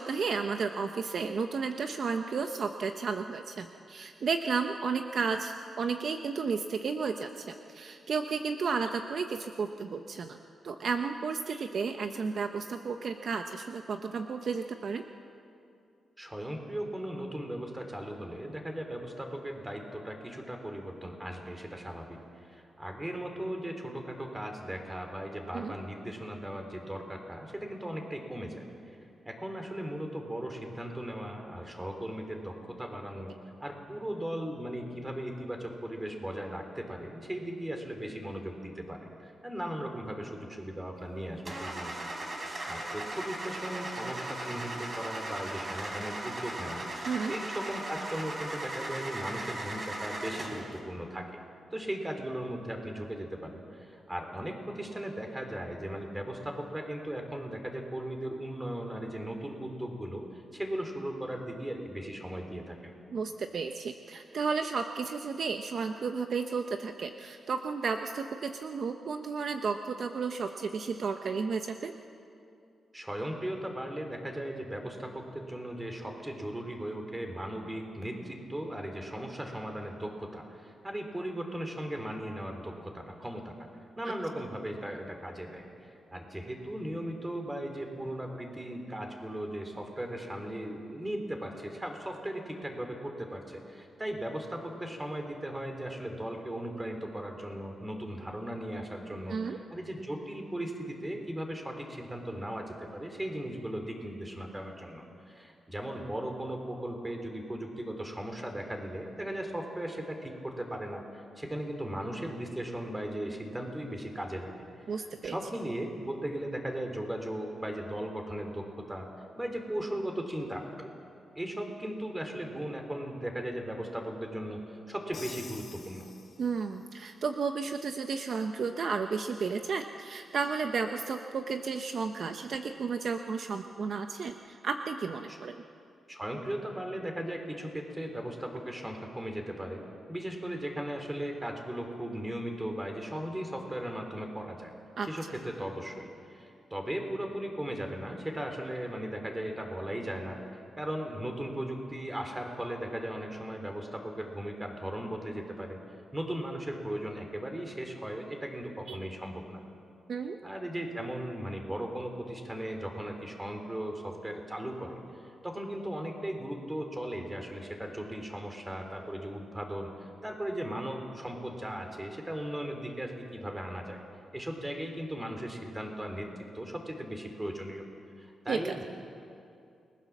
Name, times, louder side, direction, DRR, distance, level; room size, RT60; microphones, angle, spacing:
voice 1, 0.0-10.4 10.6-15.0 25.5-25.7 47.1-47.3 63.1-71.9 99.3-99.6 114.9-115.4 126.4-135.6 145.0-145.1 158.9-159.0 160.1-160.4 178.5-178.8, right 5 dB, 55° right, 6 dB, 1.0 m, -33 dB
voice 2, 16.2-28.6 29.2-33.3 33.6-42.0 42.7-51.2 51.7-62.9 72.9-83.5 84.0-114.5 115.2-119.1 119.4-120.9 121.4-126.1 135.3-135.4 136.1-139.8 140.1-144.7 145.0-150.4 150.8-155.8 156.1-159.6 160.4-165.0 165.4-174.0 174.3-176.3 176.5-177.8 178.2-178.8, right 1 dB, 10° right, 4 dB, 3.7 m, -37 dB
Car / Engine starting, 41.5-50.7, right 1 dB, 35° right, 4.4 m, -38 dB
Crash cymbal, 125.1-126.9, left 4 dB, 45° left, 3.8 m, -48 dB
29.5 x 20.0 x 7.4 m, 2.5 s
wide cardioid pair, 120°, 0 cm